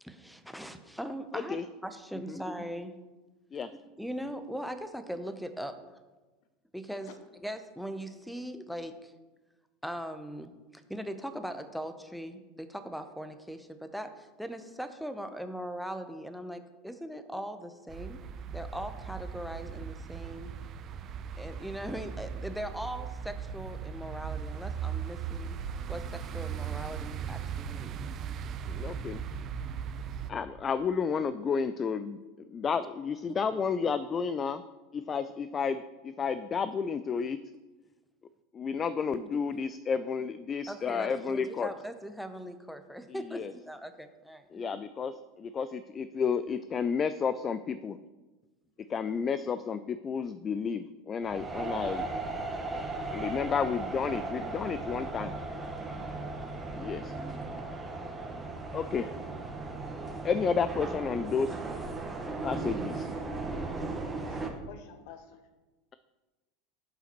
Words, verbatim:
Um, I have a Okay. question. Mm-hmm. Sorry. Yeah. You know, well, I guess I could look it up because I guess when you see like, um, you know, they talk about adultery, they talk about fornication, but that then it's sexual immor- immorality, and I'm like, isn't it all the same? They're all categorized in the same, and you know what I mean? Uh, They're all sexual immorality, unless I'm missing what sexual immorality actually means. Okay. I, I wouldn't want to go into that. You see that one you are going now. If I if I if I dabble into it, we're not going to do this heavenly this Okay, uh, let's we'll heavenly do court. have, let's do heavenly court first. Let's Yes. do that. Okay, all right. Yeah, because because it it will it can mess up some people. It can mess up some people's belief. When I when I remember we've done it. We've done it one time. Yes. Okay. Any other question on those passages? Question, Pastor.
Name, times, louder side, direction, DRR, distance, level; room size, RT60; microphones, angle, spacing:
voice 1, 0.0-1.6 1.8-2.9 4.0-5.8 6.7-7.1 7.4-9.1 9.8-18.2 18.5-20.5 21.4-25.6 25.9-28.0 39.3-39.6 40.6-44.8 56.8-57.5, equal, ahead, 9 dB, 0.7 m, -40 dB
sound 1, 17.9-30.3, right 7 dB, 40° right, 0.5 m, -38 dB
voice 2, 28.7-29.2 30.3-32.2 32.5-34.6 34.9-37.4 38.5-41.7 43.1-43.5 44.5-48.0 48.9-52.1 53.1-55.3 56.7-57.1 58.7-59.1 60.2-61.6 62.4-63.1, left 6 dB, 30° left, 13 dB, 0.3 m, -31 dB
sound 2, 51.2-64.5, right 3 dB, 15° right, 1.2 m, -37 dB
voice 3, 55.9-56.3 64.0-65.4, left 8 dB, 60° left, 9 dB, 0.9 m, -51 dB
11.5 x 5.7 x 3.0 m, 1.2 s
hypercardioid pair, 85°, 0 cm